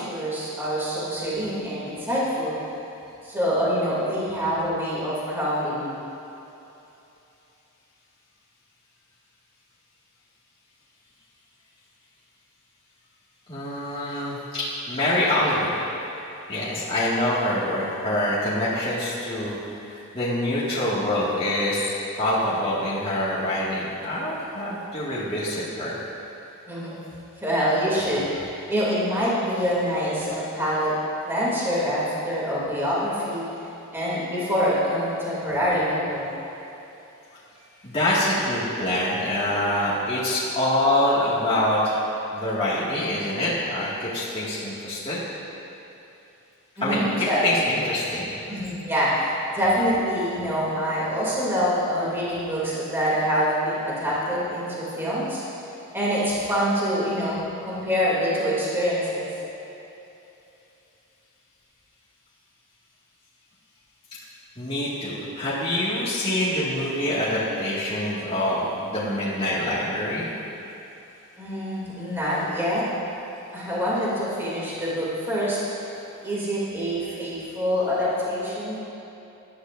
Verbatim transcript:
answers are so serene and insightful. So, uh, you know, they have a way of grounding me. Mm, Mary Oliver. Yes, I know her work. Her connections to the neutral world is palpable in her writing. I'll have to revisit her. Mhm. Well, you should. You know, it might be a nice uh, palate cleanser after a biography and before a contemporary novel. That's a good plan. Uh, it's all about variety, isn't it? Uh, keeps things interested. I mean, Mm, keep so, things interesting. mhm, yeah, definitely. You know, I also love uh, reading books that have been adapted into films, and it's fun to, you know, compare the two experiences. Me too. Have you seen the movie adaptation of The Midnight Library? Mm, not yet. I wanted to finish the book first. Is it a faithful adaptation?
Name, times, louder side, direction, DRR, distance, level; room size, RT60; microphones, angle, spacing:
voice 1, 0.0-2.6 3.2-6.1 26.7-27.0 27.4-31.0 31.3-33.6 33.9-36.3 46.8-47.4 48.5-55.6 55.9-59.3 71.4-72.8 73.5-75.6 76.2-78.8, equal, 10° right, -8 dB, 2.7 m, -25 dB
voice 2, 13.5-15.8 16.5-19.6 19.9-26.0 37.8-42.1 42.3-45.2 46.8-48.5 64.6-70.3, left 1 dB, 25° left, -9 dB, 2.0 m, -25 dB
17.5 x 11.5 x 2.6 m, 2.9 s
head